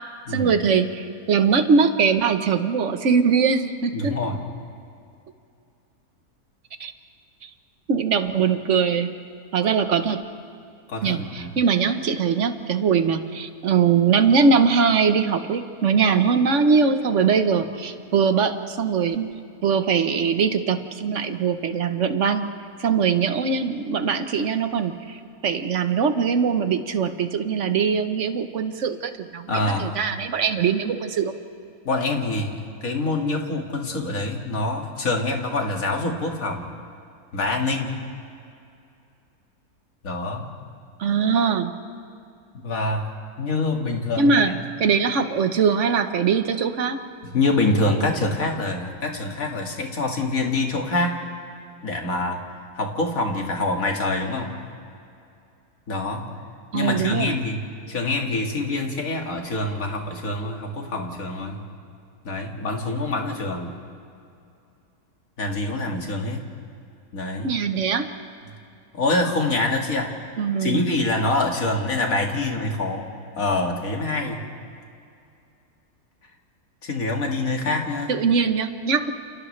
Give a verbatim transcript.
Xong rồi Ừm. thầy làm mất mất cái bài chấm của sinh viên. Đúng rồi. Đọc buồn cười, hóa ra là có thật Có nhỉ. thật. Nhưng mà nhá, chị thấy nhá, cái hồi mà ừ, năm nhất năm hai đi học ấy nó nhàn hơn bao nhiêu so với bây giờ. Vừa bận xong rồi vừa phải đi thực tập, xong lại vừa phải làm luận văn, xong rồi nhỡ nhá, bọn bạn chị nhá nó còn phải làm nốt mấy cái môn mà bị trượt, ví dụ như là đi ờ, nghĩa vụ quân sự các thứ, nó cũng bị mất thời À, gian đấy. Bọn em có đi nghĩa vụ quân sự không? bọn em thì cái môn nghĩa vụ quân sự đấy, nó trường em nó gọi là giáo dục quốc phòng và an ninh đó. À, Và như bình nhưng thường mà cái đấy là học ở trường hay là phải đi ra chỗ khác? như bình thường các trường khác là các trường khác là sẽ cho sinh viên đi chỗ khác để mà học quốc phòng thì phải học ở ngoài trời đúng không? Đó. Nhưng mà Ờ đúng trường rồi. em thì trường em thì sinh viên sẽ ở trường và học ở trường thôi, học quốc phòng ở trường thôi. Đấy, bắn súng cũng bắn ở trường, làm gì cũng làm ở trường hết. Đấy. Nhàn thế á? Ôi là không nhá đâu chị ạ. Ừ. Chính vì là nó ở trường nên là bài thi nó mới khó. Ờ thế mới hay. Chứ nếu mà đi nơi khác nhá. Tự nhiên nhá, nhắc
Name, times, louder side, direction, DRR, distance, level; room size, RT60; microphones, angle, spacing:
voice 1, 0.3-4.1 6.8-6.9 7.9-9.2 9.5-10.2 11.0-22.5 22.8-31.3 41.0-41.8 44.2-47.0 56.7-57.4 67.4-68.1 70.4-71.0 78.1-79.1, right 6 dB, 55° right, 8 dB, 1.3 m, -21 dB
voice 2, 3.9-4.4 10.9-11.5 29.5-30.0 31.8-36.7 37.3-38.0 40.0-40.5 42.5-43.1 43.4-44.6 47.2-51.2 51.8-52.5 52.8-54.6 55.9-56.3 56.7-61.6 62.2-63.8 65.4-66.5 67.1-67.5 68.9-70.1 70.6-73.1 73.4-74.4 76.8-78.1, left 2 dB, 65° left, 1 dB, 2.4 m, -25 dB
29.5 x 29.0 x 3.3 m, 2.5 s
omnidirectional pair, 1.6 m